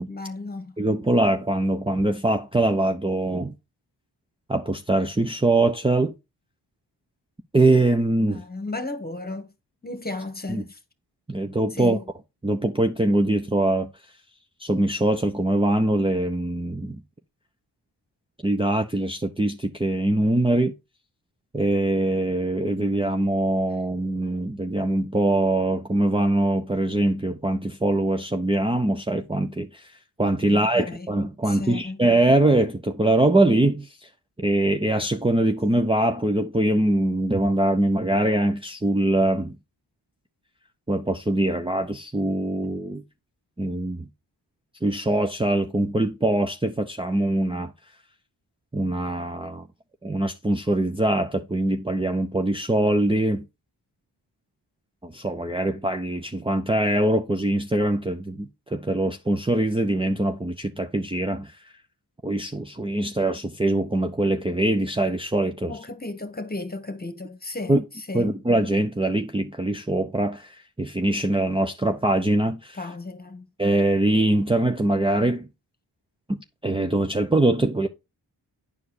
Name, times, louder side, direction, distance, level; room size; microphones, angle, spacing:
voice 1, 0.1-0.7 8.2-9.5 9.8-10.8 11.7-12.0 30.4-31.2 31.5-32.0 65.7-67.8 68.1-68.4 72.8-73.5, left 2 dB, 20° left, 1.5 m, -34 dB
voice 2, 0.8-3.5 4.5-6.1 7.5-8.4 10.5-10.6 11.3-12.0 12.4-13.9 14.6-17.0 18.4-20.7 21.5-34.1 34.4-39.6 40.9-43.0 43.6-44.1 44.8-47.7 48.7-49.7 50.0-53.5 55.0-61.6 62.2-65.8 67.7-67.8 68.1-72.8 73.6-75.5 76.3-76.4 76.6-77.9, right 1 dB, 10° right, 0.8 m, -23 dB
9.8 x 4.7 x 4.2 m
cardioid pair, 45°, 45 cm